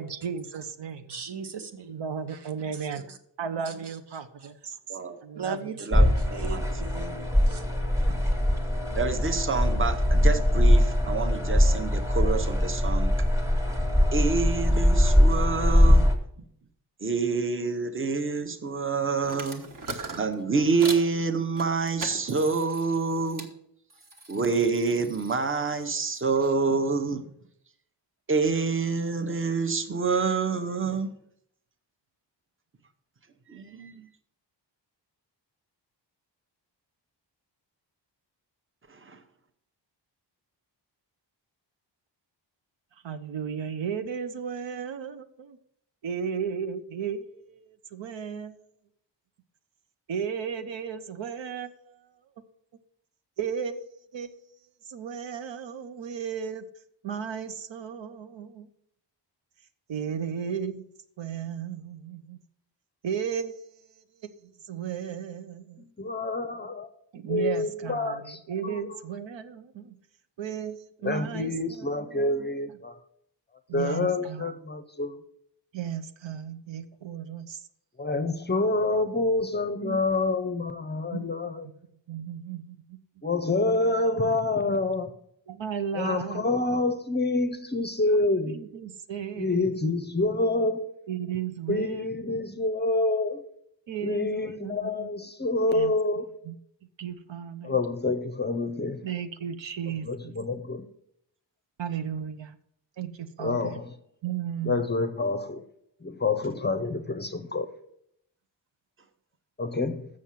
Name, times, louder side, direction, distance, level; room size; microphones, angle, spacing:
voice 1, 0.0-1.2 1.9-3.0 3.4-4.6 5.2-5.8 43.0-45.6 46.0-48.5 50.1-51.9 53.4-54.3 54.9-56.6 57.0-58.7 59.9-60.9 61.2-62.4 63.0-63.6 64.7-65.8 67.1-70.0 70.4-72.5 73.7-74.5 75.7-77.6 79.8-80.0 81.1-81.3 82.1-83.0 85.5-86.5 88.4-89.8 91.1-92.1 93.9-95.1 95.7-95.9 96.5-96.6 97.0-97.8 99.0-100.3 101.8-102.6 103.0-103.7 104.2-104.8, right 7 dB, 80° right, 0.8 m, -34 dB
voice 2, 1.1-1.9 2.3-2.4 3.0-3.1 3.7-3.8 5.3-6.0 6.3-7.6, right 6 dB, 60° right, 1.1 m, -37 dB
voice 3, 5.8-6.6 8.1-8.5 9.0-13.1 14.1-16.1 17.0-23.5 24.3-27.2 28.3-31.1 33.5-34.1 38.9-39.2, right 4 dB, 30° right, 0.8 m, -27 dB
sound 1, 5.9-16.1, left 1 dB, 5° right, 1.2 m, -22 dB
sound 2, 19.2-21.1 21.6-23.5 23.9-26.5, right 3 dB, 45° right, 1.3 m, -41 dB
voice 4, 65.8-66.9 67.3-69.1 71.0-73.0 73.7-75.2 78.0-81.7 83.2-85.1 85.9-88.6 89.4-90.9 91.7-93.5 94.0-96.3 97.6-99.1 99.9-100.8 103.4-104.0 104.6-105.6 106.0-107.7 109.6-110.1, left 2 dB, 25° left, 0.6 m, -27 dB
7.1 x 6.4 x 7.4 m
wide cardioid pair, 145°, 45 cm